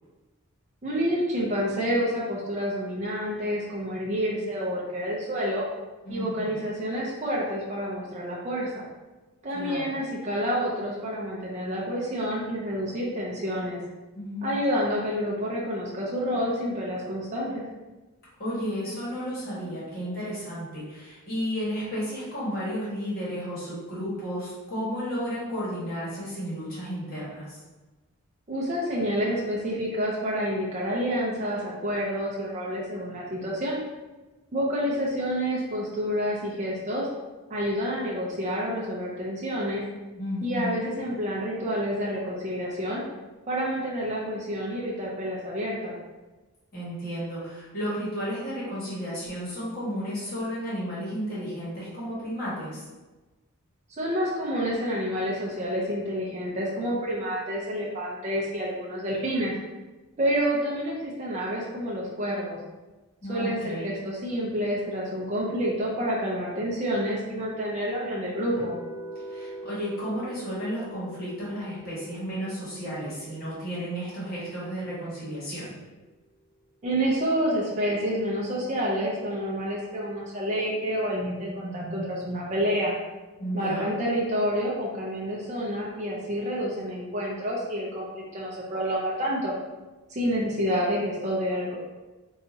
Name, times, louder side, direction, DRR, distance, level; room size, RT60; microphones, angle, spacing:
voice 1, 0.8-5.7 6.1-8.7 9.4-13.8 14.4-17.7 28.5-33.8 34.5-37.1 37.5-39.8 40.4-43.0 43.5-45.9 54.0-59.5 60.2-62.6 63.3-68.7 76.8-82.9 83.5-89.5 90.1-91.8, equal, 30° right, -4 dB, 0.5 m, -28 dB
voice 2, 6.0-6.6 9.5-9.9 14.1-14.6 18.4-27.6 40.2-40.8 46.7-52.8 63.2-63.9 69.3-75.7 83.4-83.9, equal, 40° left, -9 dB, 1.3 m, -33 dB
sound 1, 68.6-74.6, right 1 dB, 25° left, 0.4 m, -43 dB
2.7 x 2.3 x 3.9 m, 1.2 s
head